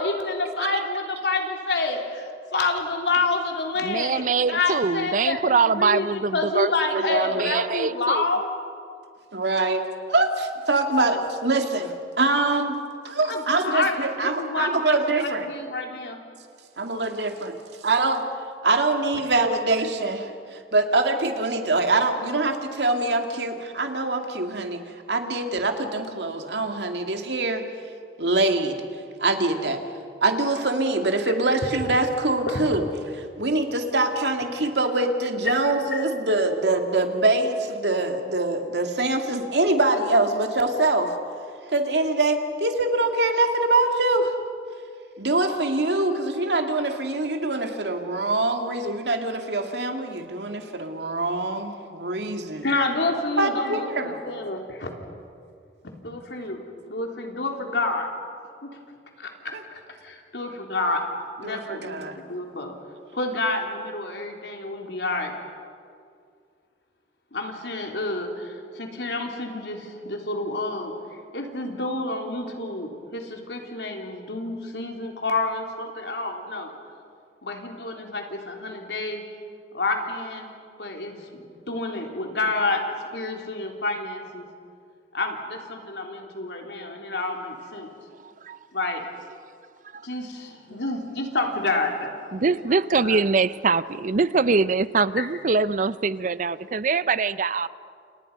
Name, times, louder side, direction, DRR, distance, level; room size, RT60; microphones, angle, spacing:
voice 1, 0.0-4.2 4.5-8.5 13.2-16.2 32.5-32.7 35.4-35.5 35.9-36.0 52.6-54.9 56.0-56.6 56.9-58.1 58.6-58.7 59.2-61.1 61.4-62.8 63.1-65.3 67.3-70.9 71.3-76.7 77.4-79.2 79.7-80.5 80.8-82.8 83.1-84.5 85.1-87.9 88.7-89.0 90.0-92.6 92.9-93.2 95.2-95.3, left 3 dB, 80° left, 2 dB, 3.5 m, -28 dB
voice 2, 3.8-8.2 88.2-88.6 89.9-90.1 92.3-97.7, right 4 dB, 45° right, 16 dB, 0.5 m, -23 dB
voice 3, 9.3-9.8 10.1-12.8 13.0-15.5 16.8-17.6 17.8-18.2 18.6-24.8 25.1-27.7 28.2-28.8 29.2-29.8 30.2-32.8 33.1-41.1 41.7-44.3 45.2-52.6 53.4-54.2 61.4-62.2, right 2 dB, 75° right, 5 dB, 2.3 m, -24 dB
29.5 x 28.5 x 5.5 m, 2.3 s
head